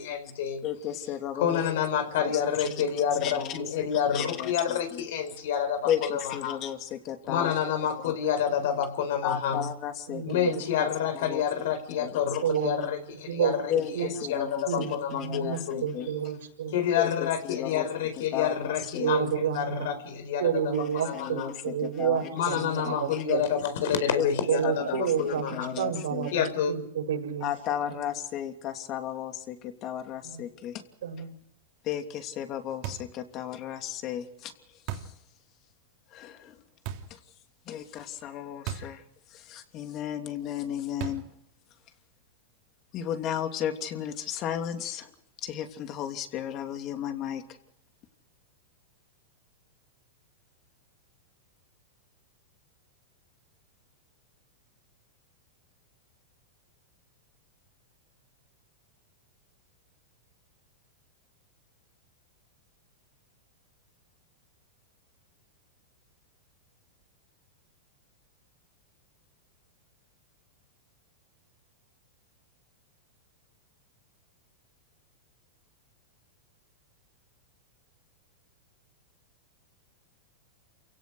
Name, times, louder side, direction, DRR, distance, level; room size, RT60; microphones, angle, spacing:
voice 1, 0.0-0.6 1.4-6.6 7.3-9.7 10.3-13.7 14.0-15.9 16.7-21.5 22.3-25.8 26.3-26.7, left 8 dB, 65° left, 9 dB, 4.7 m, -28 dB
voice 2, 0.6-1.7 2.2-3.6 4.1-5.0 5.8-7.5 8.0-8.2 9.2-10.5 10.8-10.9 11.1-11.4 11.9-12.2 13.7-16.1 17.0-17.1 17.4-17.9 18.1-19.1 20.7-20.8 21.1-22.3 22.8-23.2 24.2-24.3 24.6-26.3 27.4-30.8 31.8-34.5 34.9-35.0 36.1-36.6 37.1-37.2 37.7-39.0 39.3-41.3 42.9-45.1 45.4-47.4, left 10 dB, 35° left, 6 dB, 3.0 m, -34 dB
voice 3, 10.1-10.6 12.4-12.9 13.3-13.6 13.9-14.1 14.7-16.8 19.0-19.9 20.4-23.4 24.5-25.5 25.8-27.5 27.8-28.0 30.3-30.4 31.0-31.3, right 8 dB, 80° right, 4 dB, 7.2 m, -30 dB
sound 1, 32.8-33.2 34.9-35.2 36.9-37.2 38.7-39.0 39.3-39.4 41.0-41.4, right 9 dB, 50° right, 3.6 m, -37 dB
28.5 x 17.0 x 6.4 m, 0.78 s
hypercardioid pair, 130°, 0 cm